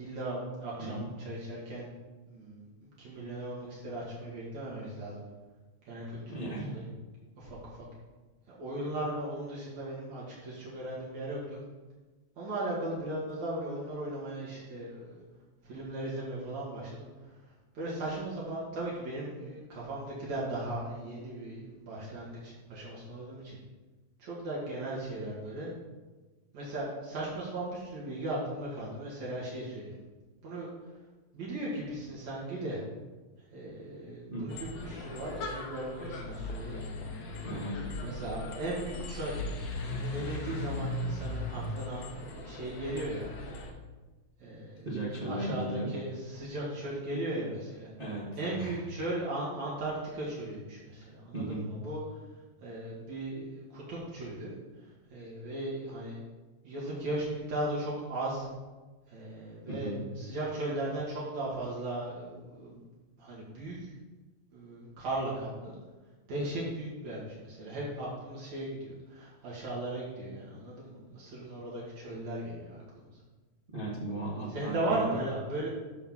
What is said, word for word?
İlla akşam Hmm. çay içerken hmm, kim milyoner olmak ister açmayı beklememeniz lazım. Genel kültür Yani. konusunda ufak ufak. Ya oyunlar ve onun dışında benim açıkçası çok öğrendiğim bir yer yoktu. Onunla alakalı biraz daha böyle oyunlar oynamaya işte e, filmler izlemeye falan başladım. Böyle saçma sapan tabii ki benim e, kafamdakiler daha yeni bir başlangıç aşamasında olduğum için çok daha genel şeyler böyle. Mesela saçma sapan bir sürü bilgi aklımda kaldı. Mesela şey söyleyeyim. Bunu biliyor gibisin sanki de eee, Hı. bunun gibi bir sürü var. Örnek vermek açısından söylüyorum. Mesela en büyük çöl denildiği zaman insanın aklına şey geliyor ya. eee, Sıcak çöller geliyor. aşağıdaki sıcak çöl geliyor ya mesela. Evet. En büyük çöl An- Antarktika çölüymüş mesela. Hı Anladın hı. mı? Bu eee, bir kutup çölü Eee, ve hani yıllık yağış miktarı da çok az. Ee, Hı ve hı. sıcak çöllerden çok daha fazla e, hani büyük e, karla kaplı. Dehşet büyük bir yermiş mesela. Hep aklımız şeye gidiyor. Aşağılara gidiyor yani anladın mı? Mısır'ın oradaki çöller geliyor aklımıza. Evet, bu Senin de var mı Antakya'da böyle böyle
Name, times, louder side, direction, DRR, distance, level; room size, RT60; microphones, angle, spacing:
voice 1, 0.0-1.9 2.3-2.7 3.0-5.2 5.8-6.9 7.4-7.6 8.5-11.6 12.4-15.2 15.6-17.1 17.7-23.6 24.2-25.7 26.5-29.9 30.4-30.7 31.3-32.8 33.5-36.8 38.0-39.3 40.1-43.3 44.4-47.9 48.4-52.0 52.6-54.5 55.1-56.2 56.6-58.5 59.1-62.8 63.2-63.9 64.5-65.7 66.3-73.0 74.5-75.7, right 1 dB, 75° right, -7 dB, 3.2 m, -37 dB
voice 2, 0.8-1.1 6.3-6.7 34.3-34.5 37.4-37.9 44.8-45.9 48.0-48.8 51.3-51.7 59.7-60.1 73.7-75.2, right 1 dB, 35° right, -5 dB, 0.9 m, -36 dB
sound 1, 34.5-43.7, left 2 dB, 65° left, 2.0 m, -38 dB
12.5 x 5.9 x 3.7 m, 1.2 s
omnidirectional pair, 3.4 m